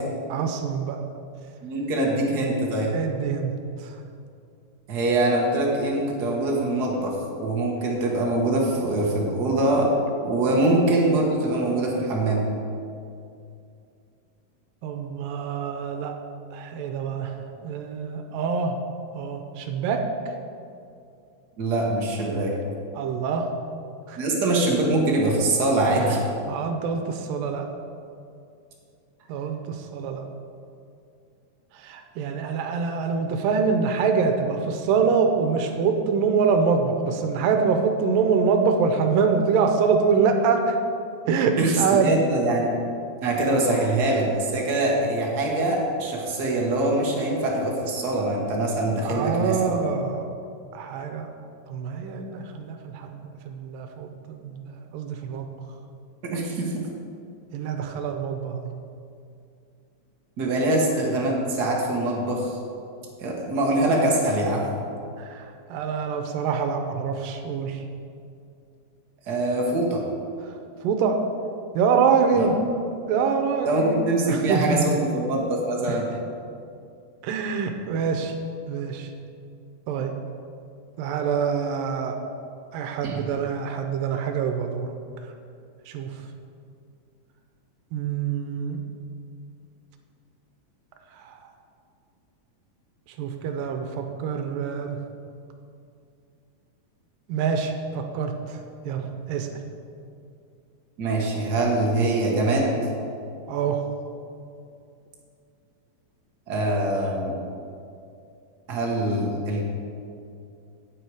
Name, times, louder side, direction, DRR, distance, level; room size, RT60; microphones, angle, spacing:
voice 1, 0.3-1.0 2.9-3.5 3.8-4.0 14.8-16.2 16.5-18.8 19.1-20.0 22.9-23.5 24.1-24.2 26.0-26.1 26.5-27.7 29.3-30.3 31.7-40.8 41.3-42.1 49.0-50.3 50.7-51.3 51.7-55.5 57.5-58.7 65.2-67.8 70.8-71.2 71.8-72.6 73.1-74.9 75.9-76.0 77.2-78.3 78.7-79.1 79.9-80.1 81.0-82.2 82.7-84.9 85.9-86.1 87.9-88.8 91.1-91.4 93.2-95.0 97.3-98.6 98.9-99.5 103.5-103.8, right 5 dB, 90° right, 5 dB, 2.4 m, -25 dB
voice 2, 1.6-2.9 4.9-9.9 10.2-12.4 21.6-22.5 24.2-26.2 41.6-42.8 43.2-49.7 56.3-56.7 60.4-62.6 63.2-64.7 69.3-70.0 72.4-72.5 73.6-76.0 83.0-83.2 101.0-102.7 106.5-107.4 108.7-109.6, right 2 dB, 55° right, -2 dB, 1.0 m, -23 dB
9.3 x 9.0 x 4.8 m, 2.5 s
omnidirectional pair, 3.9 m